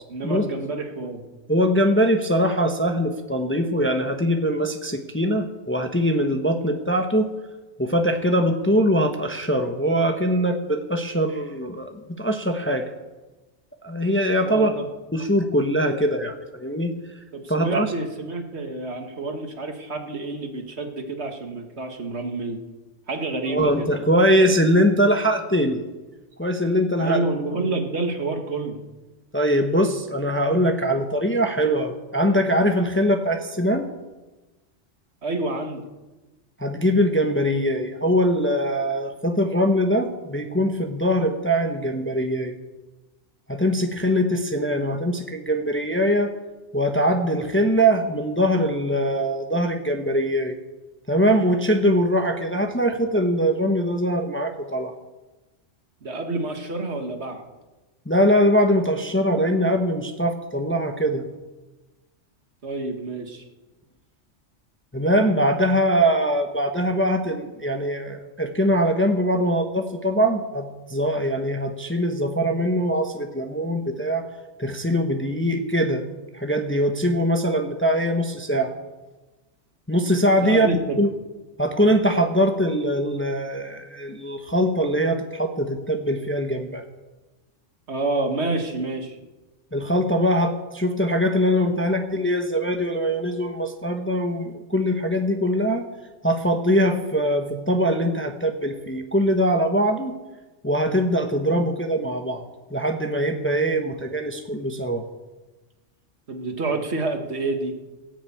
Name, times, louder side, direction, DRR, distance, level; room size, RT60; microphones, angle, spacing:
voice 1, 0.1-1.2 14.4-14.8 15.9-16.0 17.3-22.6 23.1-23.9 27.0-28.8 35.2-35.8 56.0-57.4 62.6-63.4 80.4-81.0 87.9-89.2 106.3-107.7, right 2 dB, 60° right, 5 dB, 1.8 m, -28 dB
voice 2, 1.5-7.3 7.8-11.9 12.2-12.9 13.8-14.7 15.1-16.9 17.5-17.9 23.4-25.8 26.4-27.2 29.3-33.9 36.6-42.5 43.5-46.4 46.7-50.6 51.1-54.9 58.1-61.2 64.9-74.2 74.6-76.0 76.3-78.7 79.9-81.1 81.6-86.8 89.7-95.9 96.2-100.1 100.6-105.0, equal, 10° left, 5 dB, 0.9 m, -22 dB
18.5 x 6.3 x 8.5 m, 1.1 s
omnidirectional pair, 1.3 m